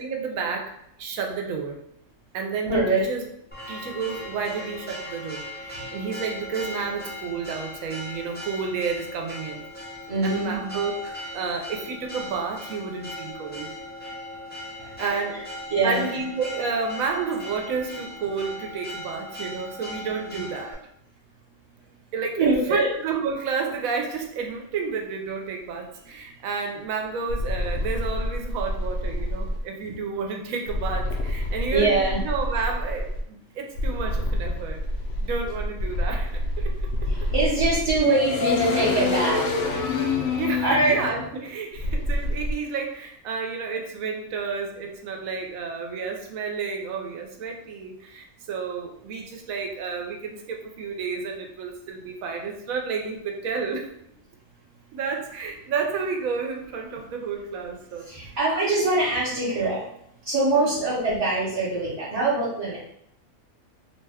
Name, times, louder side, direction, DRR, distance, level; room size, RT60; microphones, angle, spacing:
voice 1, 0.0-1.8 2.3-3.2 3.7-9.6 10.2-10.9 11.3-13.7 15.0-15.4 15.8-20.8 22.1-34.8 35.2-36.9 37.2-37.3 40.2-53.9 54.9-58.5 60.6-60.8, right 5 dB, 85° right, 2 dB, 1.0 m, -31 dB
voice 2, 2.6-3.0 10.1-10.5 15.7-16.0 22.4-22.9 29.8-29.9 31.7-32.2 37.1-39.5 40.6-41.0 58.1-59.8 60.2-62.8, right 2 dB, 55° right, -8 dB, 1.1 m, -23 dB
Church bell, 3.5-20.7, left 1 dB, 15° left, 0.3 m, -38 dB
sound 1, 27.3-29.6 30.7-33.2 33.8-42.5, left 2 dB, 70° left, 0.9 m, -27 dB
2.8 x 2.2 x 3.4 m, 0.73 s
omnidirectional pair, 1.4 m